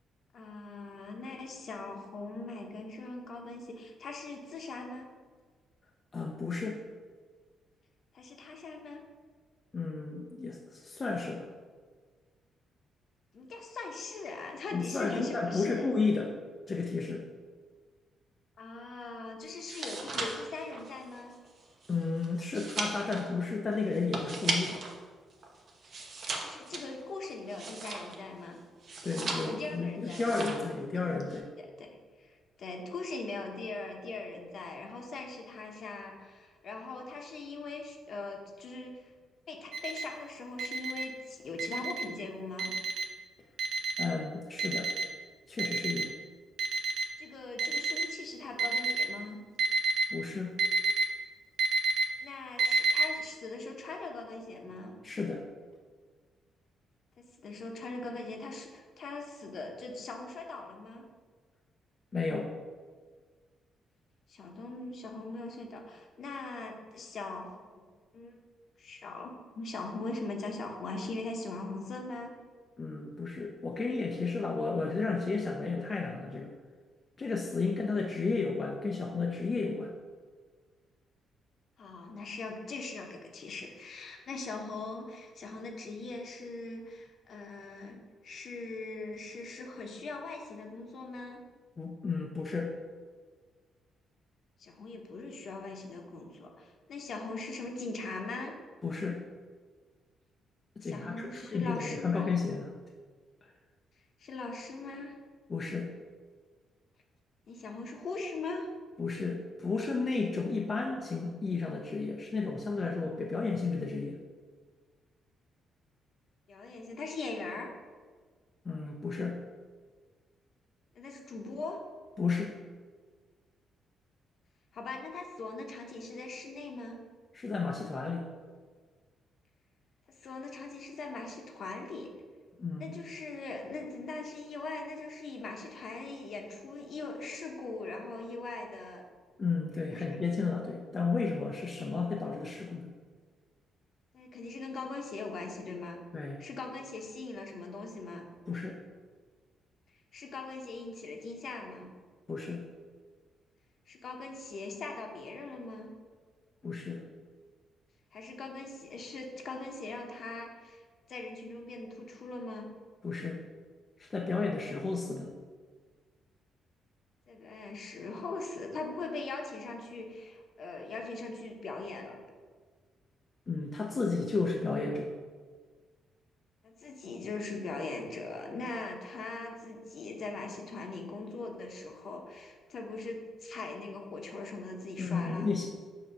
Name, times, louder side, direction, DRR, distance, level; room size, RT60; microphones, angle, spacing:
voice 1, 0.3-5.1 8.1-9.0 13.3-15.9 18.6-21.4 26.4-28.6 29.4-30.3 31.6-31.9 32.2-38.9 39.5-42.7 47.2-49.4 52.2-54.9 57.2-61.0 64.3-67.6 68.1-68.3 68.8-72.3 81.8-88.0 88.2-91.4 94.6-98.5 100.8-102.3 104.2-105.2 107.5-108.7 116.5-117.7 120.9-121.8 124.7-127.0 130.2-132.1 132.8-139.0 139.8-140.2 144.1-146.0 146.4-148.2 150.1-151.9 153.9-155.9 158.1-160.8 161.1-162.7 167.3-172.2 176.6-185.5, left 3 dB, 60° left, 2 dB, 1.1 m, -41 dB
voice 2, 6.1-6.8 9.7-11.5 14.7-16.3 16.7-17.2 21.9-24.8 29.0-31.5 44.0-44.9 45.5-46.1 50.1-50.5 55.0-55.4 62.1-62.5 72.8-76.5 77.2-79.9 91.8-92.7 98.8-99.2 100.8-102.7 105.5-105.9 109.0-114.2 118.6-119.4 122.2-122.5 127.3-128.3 132.6-133.0 139.4-142.9 146.1-146.4 148.5-148.8 152.3-152.6 156.6-157.0 163.0-163.4 164.0-165.3 173.5-175.1 185.0-185.7, left 4 dB, 35° left, -1 dB, 0.7 m, -33 dB
sound 1, 19.5-25.0 25.3-28.3 28.8-29.7 30.0-30.7 31.0-31.4, right 3 dB, 50° right, 1.0 m, -37 dB
Alarm, 39.7-40.0 40.6-41.0 41.6-42.0 42.6-43.0 43.6-44.0 44.6-45.1 45.6-46.1 46.6-47.1 47.6-48.1 48.6-49.1 49.6-50.0 50.6-51.0 51.6-52.0 52.6-53.0, right 3 dB, 75° right, 0.8 m, -29 dB
6.7 x 2.9 x 5.8 m, 1.5 s
cardioid pair, 90°, 0 cm